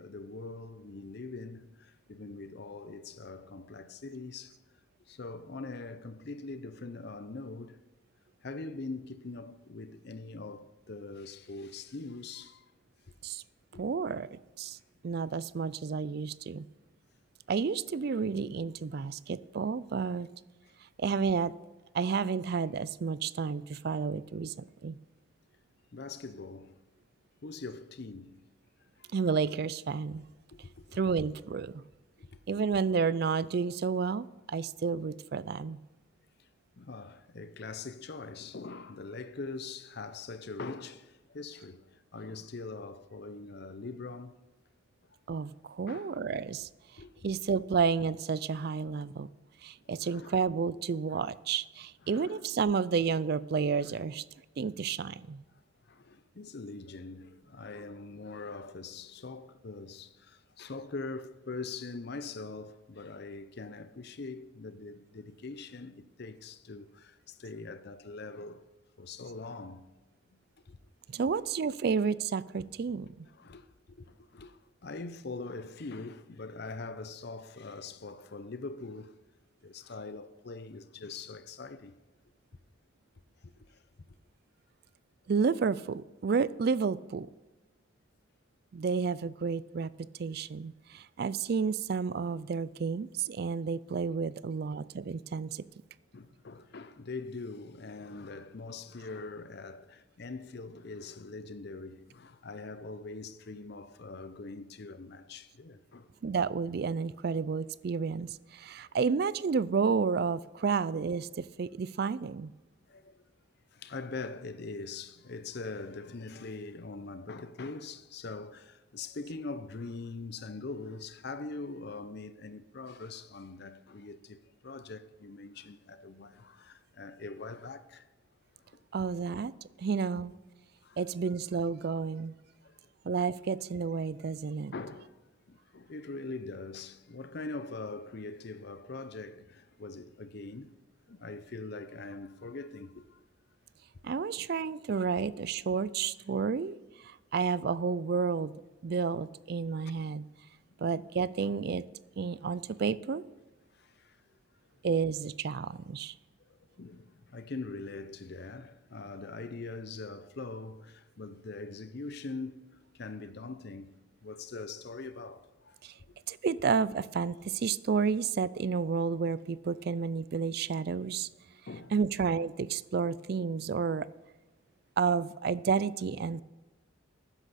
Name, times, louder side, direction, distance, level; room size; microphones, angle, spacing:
voice 1, 0.0-4.6 5.1-7.8 8.4-12.7 13.7-13.9 25.9-26.8 27.4-28.5 29.0-29.1 30.5-31.0 32.2-32.6 36.4-36.5 36.8-44.4 45.1-45.2 45.9-46.1 47.0-47.6 50.0-50.4 51.1-51.2 52.0-52.4 53.8-53.9 55.8-68.6 69.0-69.9 70.3-70.4 70.7-70.8 73.3-79.1 79.6-81.9 83.4-84.2 96.1-106.1 110.8-111.0 112.9-113.2 113.7-128.1 128.6-128.8 130.8-131.0 132.6-132.8 134.7-135.2 135.5-140.8 141.1-143.2 145.2-145.3 151.4-151.6 153.7-154.2 156.4-164.0 164.2-165.8 171.6-171.9, left 3 dB, 50° left, 0.6 m, -43 dB
voice 2, 13.7-14.8 15.0-16.7 17.5-20.3 21.0-21.5 21.9-25.0 29.1-30.2 30.9-31.8 32.5-35.8 45.3-46.7 47.2-49.3 49.6-54.2 54.6-55.4 71.1-73.3 85.3-87.3 88.7-95.6 106.2-112.5 128.9-129.5 129.8-130.3 131.0-132.3 133.0-134.7 144.0-148.5 148.8-150.3 150.8-151.8 152.2-153.2 154.8-156.1 165.8-165.9 166.3-171.3 171.9-174.1 175.0-176.4, right 5 dB, 50° right, 0.3 m, -31 dB
12.5 x 10.0 x 4.2 m
head